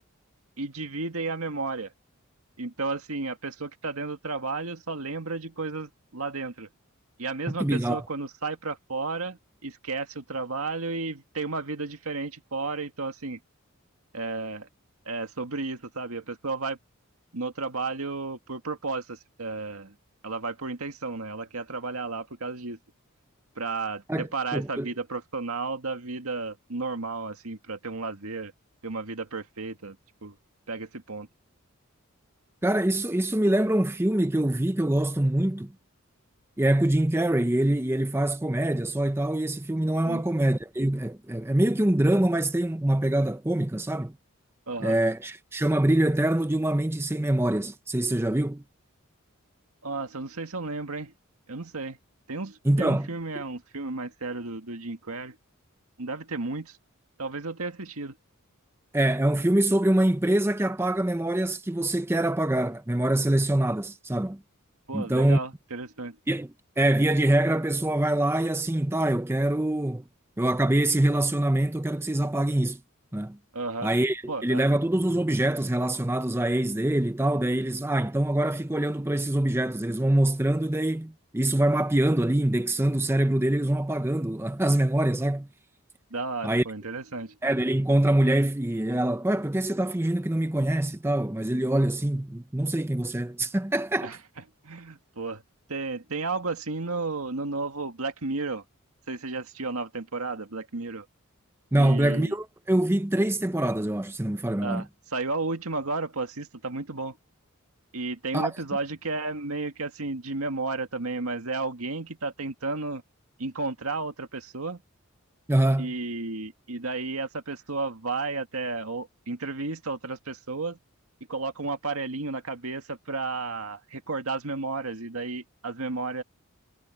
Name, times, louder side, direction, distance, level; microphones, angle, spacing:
voice 1, 0.6-1.9 2.6-6.7 7.2-13.4 14.1-14.7 15.1-16.8 17.3-19.9 20.2-22.8 23.6-28.5 28.8-30.0 30.2-30.4 30.7-31.3 40.1-40.2 44.7-45.0 49.8-51.1 51.5-52.0 52.3-55.4 56.0-56.8 57.2-58.1 64.9-66.2 73.5-73.9 74.3-74.6 86.1-87.3 94.0-94.2 94.6-95.4 95.7-98.6 99.1-101.1 101.7-102.3 104.6-107.2 107.9-113.0 113.4-114.8 115.8-120.8 121.3-126.2, right 3 dB, 80° right, 2.0 m, -33 dB
voice 2, 7.5-8.0 24.1-24.9 32.6-35.7 36.6-44.1 44.8-48.6 52.6-53.1 58.9-64.4 64.9-65.4 66.3-70.0 70.4-72.8 73.1-73.4 73.8-85.5 86.4-86.6 87.4-94.1 101.7-104.8 108.3-108.5 115.5-115.9, right 1 dB, 10° right, 0.6 m, -24 dB
head